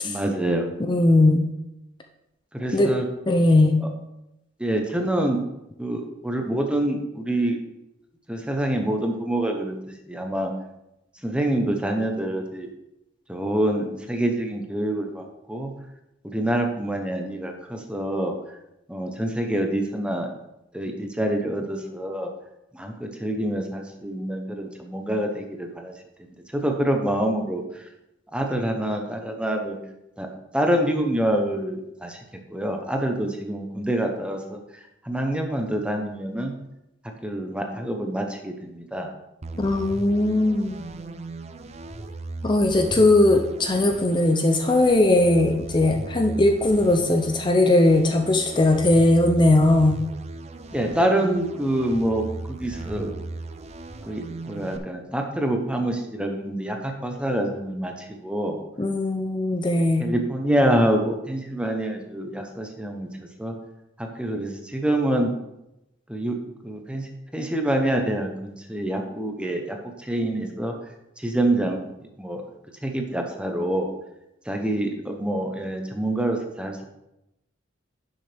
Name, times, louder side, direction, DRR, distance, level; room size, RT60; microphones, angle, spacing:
voice 1, 0.0-0.7 2.5-3.1 3.8-3.9 4.6-5.4 5.8-7.6 8.3-9.7 10.1-10.5 11.2-12.7 13.3-15.7 16.3-18.3 18.9-20.3 20.7-22.3 22.7-26.0 26.5-27.6 28.3-29.8 30.2-30.3 30.5-32.2 32.5-34.6 35.0-36.5 37.2-39.1 50.7-53.1 54.1-58.6 59.8-63.1 63.4-63.5 64.0-65.3 66.1-66.4 66.6-70.7 71.2-71.9 72.2-72.4 72.8-73.9 74.5-76.8, right 1 dB, 5° right, 3 dB, 0.9 m, -26 dB
voice 2, 0.8-1.5 2.7-2.9 3.3-3.8 39.6-40.8 42.4-50.0 58.8-60.1, left 2 dB, 25° left, 4 dB, 0.6 m, -19 dB
sound 1, 39.4-54.8, right 3 dB, 35° right, 0.5 m, -37 dB
10.5 x 6.6 x 3.4 m, 0.88 s
head